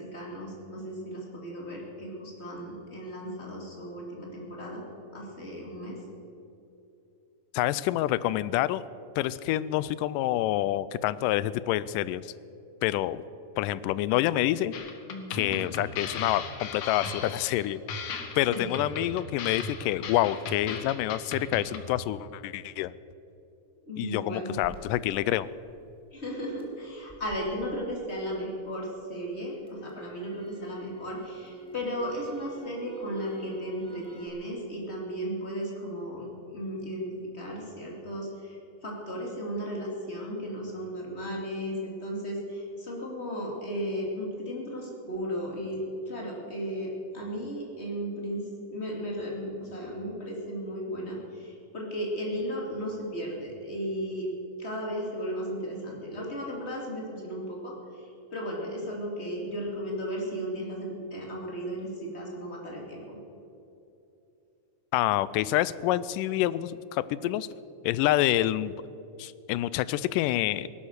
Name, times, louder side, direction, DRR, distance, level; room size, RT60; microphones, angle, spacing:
voice 1, 0.0-4.8 5.1-6.0 15.3-15.6 18.5-18.8 23.8-24.6 26.1-37.1 37.3-48.4 48.7-54.3 54.6-63.2, equal, 20° left, -2 dB, 2.7 m, -35 dB
voice 2, 7.5-8.8 9.2-12.3 12.8-13.2 13.6-14.7 15.3-17.8 18.4-22.9 24.0-25.5 64.9-67.5 67.8-68.8 69.2-70.7, left 14 dB, 90° left, 18 dB, 2.2 m, -27 dB
sound 1, 14.7-21.9, left 4 dB, 60° left, 2.0 m, -37 dB
Crackle, 24.6-28.7 29.1-34.3, right 3 dB, ahead, 1.5 m, -49 dB
18.0 x 11.5 x 6.6 m, 2.8 s
omnidirectional pair, 3.7 m